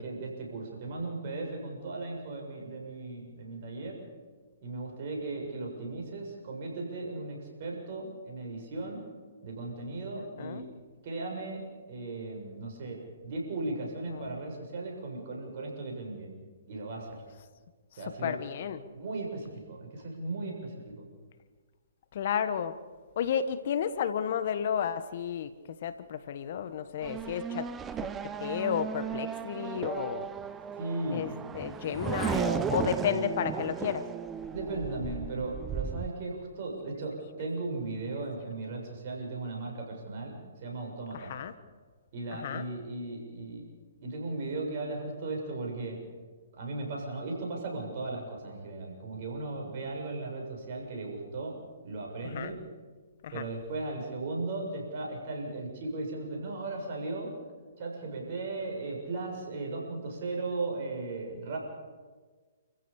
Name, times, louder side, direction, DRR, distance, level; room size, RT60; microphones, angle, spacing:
voice 1, 0.0-4.0 4.6-9.0 9.4-10.7 11.0-16.3 16.7-17.2 17.9-18.4 18.9-21.1 30.8-31.4 33.0-33.3 34.5-41.3 42.1-43.7 44.0-46.0 46.6-51.6 51.8-52.6 53.3-57.3 57.8-61.6, right 2 dB, 50° right, 0 dB, 7.4 m, -37 dB
voice 2, 18.2-18.8 22.1-22.7 23.2-25.5 25.8-27.7 28.0-28.1 28.4-30.3 31.1-31.3 31.5-34.0 41.1-41.5 42.3-42.6 52.3-52.5 53.2-53.4, left 8 dB, 55° left, 12 dB, 1.4 m, -32 dB
Race car auto racing / Accelerating revving vroom, 27.0-36.1, right 7 dB, 15° right, 0.8 m, -35 dB
29.0 x 15.5 x 7.2 m, 1.4 s
hypercardioid pair, 130°, 0 cm